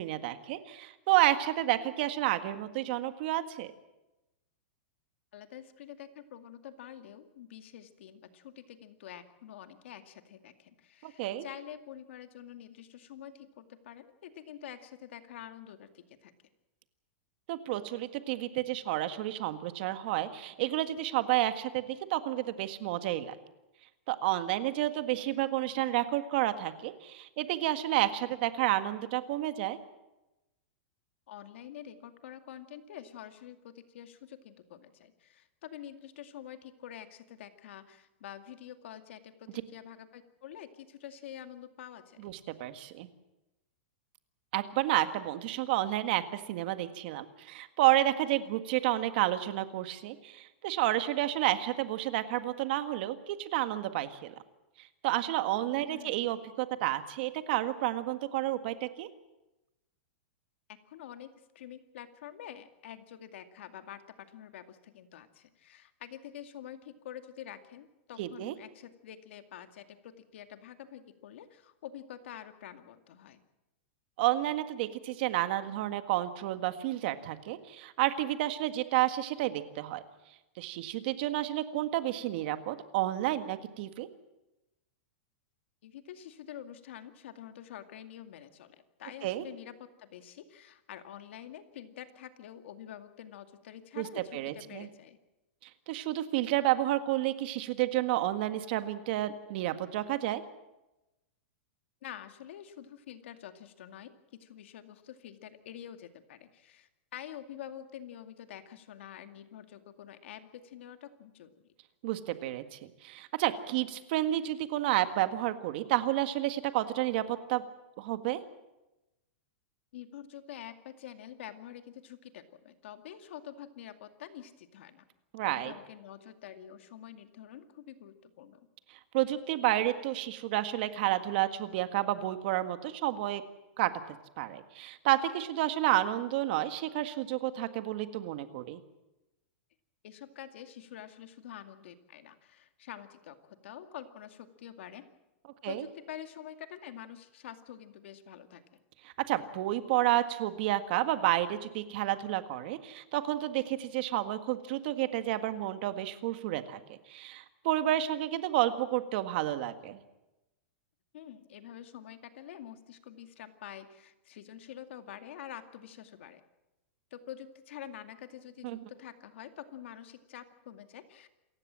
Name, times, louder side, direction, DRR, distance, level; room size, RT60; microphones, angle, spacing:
voice 1, 0.0-3.7 11.0-11.4 17.5-23.3 24.1-29.8 42.2-43.1 44.5-54.3 54.8-59.1 68.2-68.5 74.2-80.0 80.6-84.1 89.2-89.4 94.0-94.1 94.3-94.9 95.9-100.4 112.0-117.6 118.0-118.4 125.3-125.7 129.1-133.4 133.8-138.8 145.6-145.9 149.3-160.0 168.6-168.8, right 14 dB, 50° right, 10 dB, 1.7 m, -30 dB
voice 2, 5.3-16.3 31.3-42.3 55.9-56.3 60.7-73.4 85.8-95.2 102.0-104.1 104.4-111.7 119.9-125.0 125.4-128.7 140.0-145.0 145.7-148.6 161.1-166.4 167.1-171.3, left 10 dB, 70° left, 8 dB, 2.2 m, -47 dB
28.0 x 15.5 x 7.6 m, 1.0 s
supercardioid pair, 150°, 7 cm